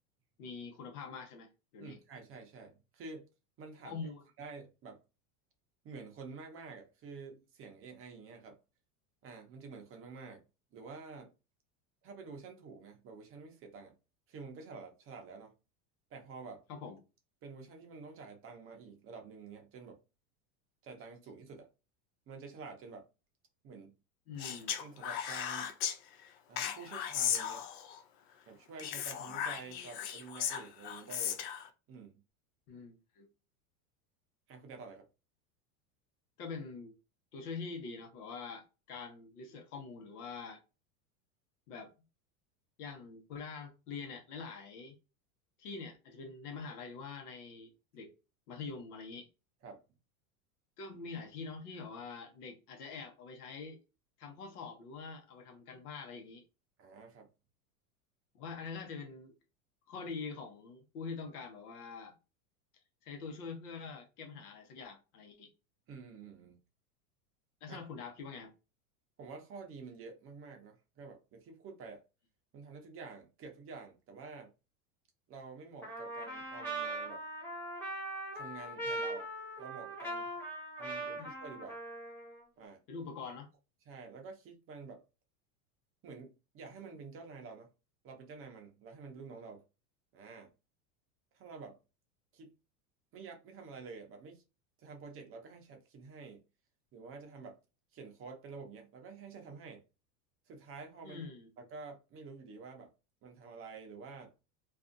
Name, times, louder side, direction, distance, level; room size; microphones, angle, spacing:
voice 1, 0.4-2.0 3.8-4.2 16.7-17.0 24.3-24.7 32.7-33.3 36.4-36.9 37.3-40.6 41.7-41.9 42.8-44.9 45.6-48.1 48.5-49.3 50.8-53.8 54.2-56.4 58.3-59.3 59.9-62.2 63.0-65.5 67.6-68.5 81.2-81.3 82.9-83.5 101.0-101.5, left 4 dB, 85° left, 1.0 m, -45 dB
voice 2, 1.8-3.3 3.6-4.0 4.4-5.0 5.8-8.6 9.2-10.4 10.7-11.3 12.0-13.9 14.3-15.5 16.1-16.6 17.4-20.0 20.8-21.7 22.3-23.0 23.6-23.9 24.8-25.7 26.5-27.7 28.5-31.4 31.9-32.2 34.5-35.0 49.6-49.8 56.8-57.3 65.9-66.6 67.7-67.8 69.2-72.0 72.5-74.5 75.3-77.2 78.3-79.3 79.6-80.4 80.8-81.8 82.6-82.8 83.9-85.0 86.0-87.7 88.0-89.6 90.1-90.5 91.3-91.8 92.3-92.5 93.1-94.4 94.8-96.4 96.9-97.6 97.9-99.8 100.5-101.2 101.6-102.9 103.2-104.3, right 4 dB, 30° right, 0.6 m, -49 dB
Speech, 24.4-26.0 26.6-28.0 28.8-31.7, left 9 dB, 50° left, 0.5 m, -36 dB
Trumpet, 75.8-82.4, right 1 dB, 5° left, 0.9 m, -40 dB
2.6 x 2.3 x 2.5 m
supercardioid pair, 130°, 44 cm